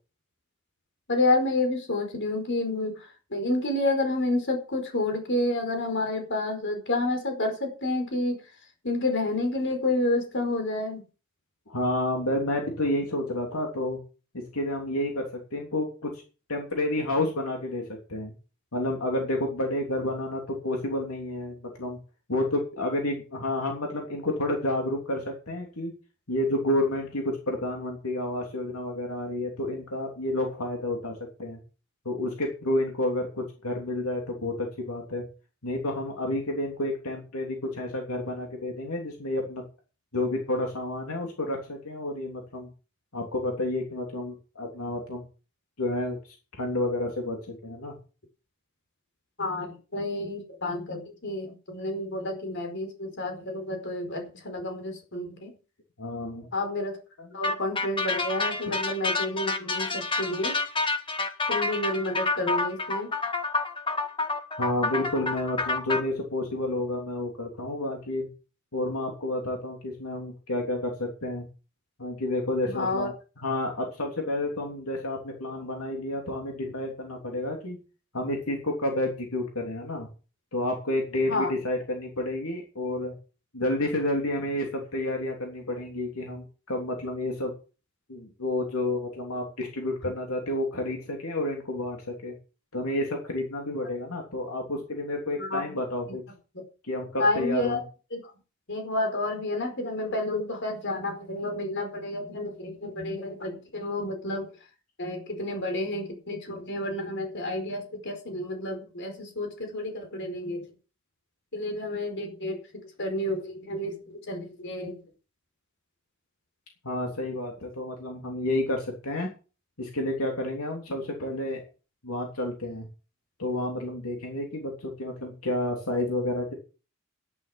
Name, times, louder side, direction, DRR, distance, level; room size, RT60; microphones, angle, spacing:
voice 1, 1.1-8.4 8.8-11.0 49.4-55.5 56.5-57.0 57.3-60.6 61.5-63.1 72.6-73.1 81.3-81.5 95.4-95.6 97.2-97.8 98.1-98.2 98.7-104.5 105.0-110.6 111.5-112.6 113.0-114.0 114.3-115.0, left 2 dB, 55° left, 5 dB, 4.8 m, -29 dB
voice 2, 11.7-14.0 14.3-16.2 16.5-18.3 18.7-22.0 22.3-25.9 26.3-31.6 32.0-35.2 35.6-39.6 40.1-42.7 43.1-45.3 45.8-47.9 56.0-56.5 57.2-57.3 64.6-68.3 68.7-71.4 72.0-73.1 73.4-77.8 78.1-80.1 80.5-83.1 83.5-87.5 88.1-92.3 92.7-96.2 96.8-97.8 116.8-119.3 119.8-121.6 122.0-122.9 123.4-126.5, left 1 dB, 80° left, 2 dB, 3.3 m, -30 dB
sound 1, 57.4-66.0, left 3 dB, 25° left, 1.6 m, -28 dB
11.0 x 11.0 x 6.1 m, 0.34 s
head